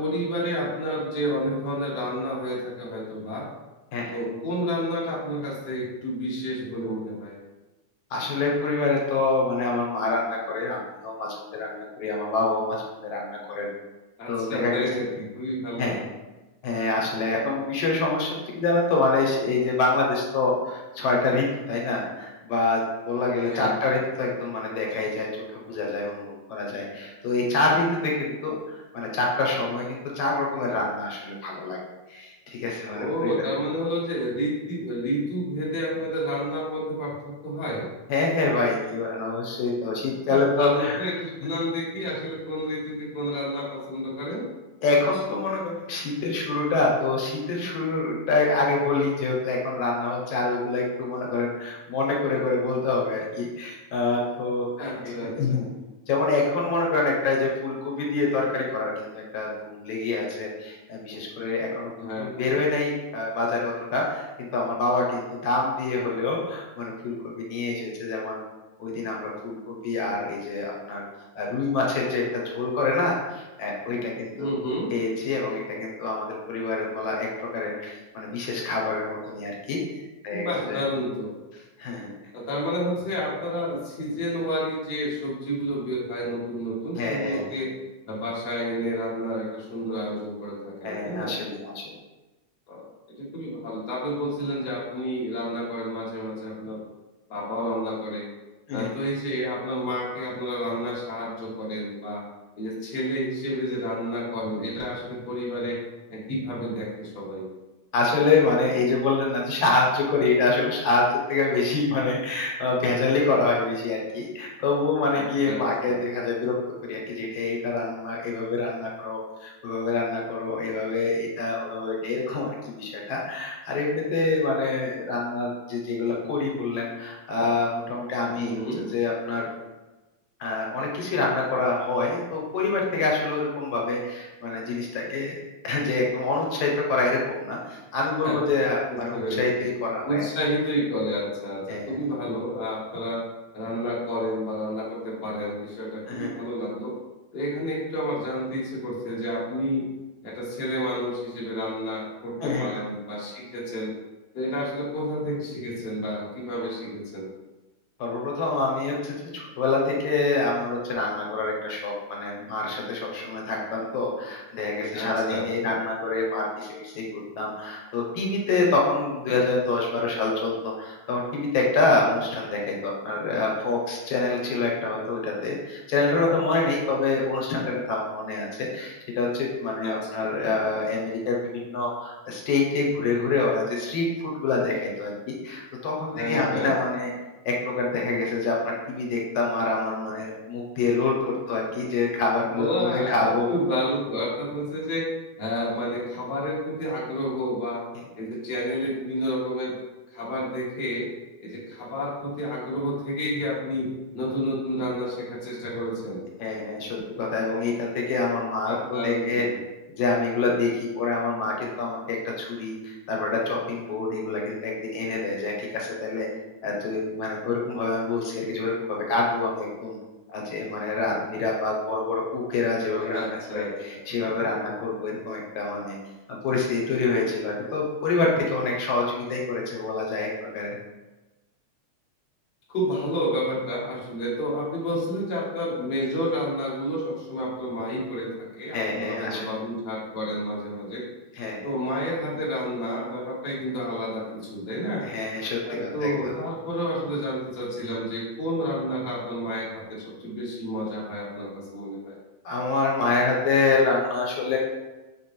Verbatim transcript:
পরিবারে আপনার যে অনেক ধরনের রান্না হয়ে থাকে হয়তোবা। হ্যাঁ, তো কোন রান্নাটা আপনার কাছে একটু বিশেষ বলে মনে হয়? আসলে পরিবারে তো মানে আমার মা রান্না করে, আমিও মাঝে মধ্যে রান্না করি, আমার বাবাও মাঝে মধ্যে রান্না করেন। তো আচ্ছা, দেখা বেশ গেছে খুবই ভালো। হ্যাঁ, হ্যাঁ, আসলে এখন বিষয় সমস্যা হচ্ছে কি জানেন তো? মানে এই যে বাংলাদেশ তো ছয় টা ঋতু, তাই না? বা বলা গেলে চার হ্যাঁ, টা ঋতু তো একদম মানে দেখাই যায়, চোখে বোঝা যায়, অনুভব করা যায়। তো এই চার ঋতুতে কিন্তু মানে চার টার সময় কিন্তু চার রকমের রান্না আসলে ভালো লাগে। ঠিক আছে? মানে ও তার পরিবারের মানে মধ্যে হলো যে ঋতু ঋতু ভেদে আপনাদের রান্নার মধ্যে পার্থক্য হয়? হ্যাঁ, হ্যাঁ, ভাই কি বলেন? অবশ্যই তো তো শীতকালে তো কেমন করে একটু শুনান দেখি আসলে কোন ঋতুতে কোন রান্না পছন্দ করেন? এখন তো মনে করেন শীতের শুরুটা, তো শীতের শুরুটাই আগে বলি যেহেতু এখন রান্না হচ্ছে আর ওইগুলা একটু মনে করেন মনে করে, করে বলতে হবে আরকি। আ তো এ আচ্ছা, আচ্ছা। যেমন এখন মনে করেন একটা এই যে ফুলকপি দিয়ে তরকারি করার কিন্তু একটা ধুম লেগেই আছে। আ বিশেষ করে এখনো হ্যাঁ, ফুলকপি বের হয় নাই আ বাজারে অতটা। কিন্তু আমার বাবা কিন্তু দাম দিয়ে হলেও মানে ফুলকপি নিয়ে এসেছে। যেমন ঐদিন আমরা ফুলকপি আর এই যে আপনার আ রুই মাছের যে একটা ঝোল করে না? অ্যা ওইটা কিন্তু হুম, হুম। পেয়েছি এবং এটা কিন্তু আমাদের পরিবারে বলা এক প্রকারের মানে বিশেষ খাবারের মতনই আরকি। দেখা বাহ! গেছে দারুণ তো। হ্যাঁ, তার মানে হচ্ছে আপনারা সিজন ওয়ারি যে সবজিগুলো বের হয় নতুন, নতুন হ্যাঁ, হ্যাঁ, সেগুলোকে আ বাসায় এনে রান্নার একটা সুন্দর আয়োজন করে থাকেন, হ্যাঁ, তাই না? আসলেই, আসলেই। আ এটা খুবই ভালো। তারপরে বলছিলেন যে আপনি রান্না করেন মাঝে, মাঝে আপনার বাবাও রান্না করে। আ হ্যাঁ, তো এই যে আপনার মাকে আপনারা রান্নায় সাহায্য করেন বা এই যে ছেলে হিসেবে যে রান্না করেন এটা আসলে পরিবারে অ্যা কিভাবে দেখে সবাই? আসলে মানে এই যে বললেন না যে সাহায্য করি, এটা আসলে সাহায্যের থেকে বেশি মানে আ ভেজালই করা হয় বেশি আরকি। তবুও মানে গিয়ে আচ্ছা, মাকে আচ্ছা। দেখা যায় বিরক্ত করি আরকি যে, "এটা, এটা রান্না এভাবে রান্না করো, ওইভাবে রান্না করো, এভাবে এটা, ওইভাবে ওইটা" এরকম আরকি বিষয়টা। আর এমনিতে মানে রান্নার যে যেগুলা করি বললেন, আ মোটামুটি আমি হুম, হুম। হচ্ছে যে আপনার আ অনেক কিছুই রান্না করা হয়। তো পরিবার থেকে আসলে ওরকম ভাবে মানে জিনিসটাকে যে একদম অনুৎসাহিত করা এরকম না। আমি বলব হ্যাঁ, যে আ মানে বুঝতে পেরেছি। উৎসাহিতই করা হয় আরকি। উৎসাহিতই করে। আচ্ছা, আচ্ছা। হ্যাঁ, খুবই ভালো। আ আপনারা রান্না করেন বা রান্না করতে পারেন। বিষয়টা খুবই হ্যাঁ, ভালো লাগলো। তো এখানে একটু আমার জানতে ইচ্ছে করছে যে আপনি একটা ছেলে মানুষ হিসেবে রান্না করতে হ্যাঁ, হ্যাঁ। পারেন বা শিখেছেন। তো এটা আসলে কোথা থেকে শিখেছেন বা কিভাবে শিখেছেন? সর্বপ্রথম আমি হচ্ছে যে ছোটবেলা থেকে আমার হচ্ছে রান্না করার একটা শখ। মানে মার সাথে সবসময় থাকতাম তো। দেখা গেছে আচ্ছা, সারাদিন এই আচ্ছা। রান্না করে মার পিছে, পিছেই ঘুরতাম। তো টিভিতে তখন দুই হাজার দশ বারো সাল চলতো। তখন টিভিতে একটা অনুষ্ঠান দেখাইতো আপনার আ ফক্স চ্যানেল ছিল একটা হয়তো ওইটাতে। চ্যানেলটার কথা মনে নেই। তবে অনুষ্ঠানটার কথা আমার মনে আছে। সেটা হচ্ছে মানে আচ্ছা। আপনার আ আমেরিকার বিভিন্ন স্টেটে ঘুরে, ঘুরে ওরা যে স্ট্রিট ফুড গুলা দেখাইতো আরকি। তো তখন থেকে হ্যাঁ, আমি হ্যাঁ। না মানে এক প্রকার দেখা গেছে যে আপনার টিভি দেখতাম আর আমার মানে মুখ দিয়ে লোর পড়তো আরকি যে খাবারগুলো ও কবে খাবো? খুবই ভালো তো। অর্থাৎ হচ্ছে যে আ মানে খাবারের প্রতি আগ্রহ বা এই যে চ্যানেলে বিভিন্ন রকমের খাবার দেখে এই যে খাবার প্রতি আগ্রহ থেকেই কি আপনি নতুন, নতুন রান্না শেখার চেষ্টা করেছেন? হ্যাঁ, হ্যাঁ, সত্যি কথা এবং এইটা থেকে আমার বাহ! মাও দারুণ দেখে কিন্তু। যে আমি এগুলা দেখি। পরে আমার মা কিন্তু আমাকে একটা ছুরি, তারপর একটা চপিং বোর্ড এগুলা কিন্তু একদিন এনে দেয় যে, "ঠিক আছে তাইলে আ তুই" মানে ওরকমভাবে আমি বলছি আরকি যে, "ওরকমভাবে কাটবো আমি একদম আ যে মানে রাঁধুনিরা বা বড়, বড় কুকেরা ও যেভাবে রান্না আচ্ছা, করে আচ্ছা। সেভাবে রান্না করবো।" এরকম একটা মানে আ পরিস্থিতি তৈরি হয়েছিল আরকি। তো পরিবার থেকে অনেক সহযোগিতাই করেছে বলা যায় এক প্রকারের। খুব ভালো ব্যাপারটা আসলে। তো আপনি বলছিলেন যে আপনার মেজর রান্নাগুলো সবসময় আপনার মাই করে থাকে। হ্যাঁ, আপনি হ্যাঁ, হয়তোবা আসলে। লবণ ঝাড় করেন মাঝে, মাঝে। হ্যাঁ, তো মায়ের হাতের রান্না ব্যাপারটাই কিন্তু আলাদা কিছু, তাই না? হ্যাঁ, হ্যাঁ, আ সত্যি তো কথা একদম। তারপরেও আসলে জানতে চাচ্ছিলাম যে কোন রান্নাটা আপনার মায়ের হাতে সবচেয়ে বেশি মজা হয় আপনার কাছে মনে হয়? আমার মায়ের হাতের রান্না আসলে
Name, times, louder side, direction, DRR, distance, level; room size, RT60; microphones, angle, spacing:
voice 1, 0.0-3.5 4.1-7.4 14.2-16.0 23.4-24.0 32.9-37.9 40.3-44.4 54.8-55.6 62.0-62.6 74.4-74.9 80.3-81.3 82.3-87.7 88.1-91.3 92.7-92.9 93.2-96.8 97.3-98.2 98.7-102.2 102.6-105.8 106.1-107.5 115.1-116.0 128.2-128.9 138.2-139.4 140.0-143.2 143.5-146.9 147.3-149.9 150.2-153.9 154.3-157.3 164.9-165.8 179.8-180.3 186.1-186.7 192.5-195.0 195.4-197.8 198.2-199.7 200.1-201.1 201.4-206.2 208.6-209.4 223.1-224.0 232.7-241.0 241.6-245.1 245.6-252.2, equal, 55° left, -5 dB, 1.1 m, -30 dB
voice 2, 3.9-4.2 8.1-13.7 14.3-14.9 15.8-16.0 16.6-31.8 32.1-33.5 38.1-41.1 41.4-41.5 44.8-55.7 56.1-68.4 68.8-71.0 71.4-74.6 74.9-80.8 81.8-82.1 87.0-87.6 90.8-92.0 98.7-98.9 107.9-116.6 116.8-129.5 130.4-135.4 135.6-140.3 141.7-141.9 146.1-146.3 152.4-152.7 158.0-187.1 187.5-193.5 198.0-198.1 206.4-209.4 209.9-216.3 216.6-220.0 220.3-226.0 226.4-230.8 238.7-239.5 241.3-241.6 245.0-246.3 252.5-254.6, left 3 dB, 80° left, -1 dB, 2.2 m, -26 dB
5.3 x 3.0 x 3.0 m, 1.1 s
omnidirectional pair, 3.3 m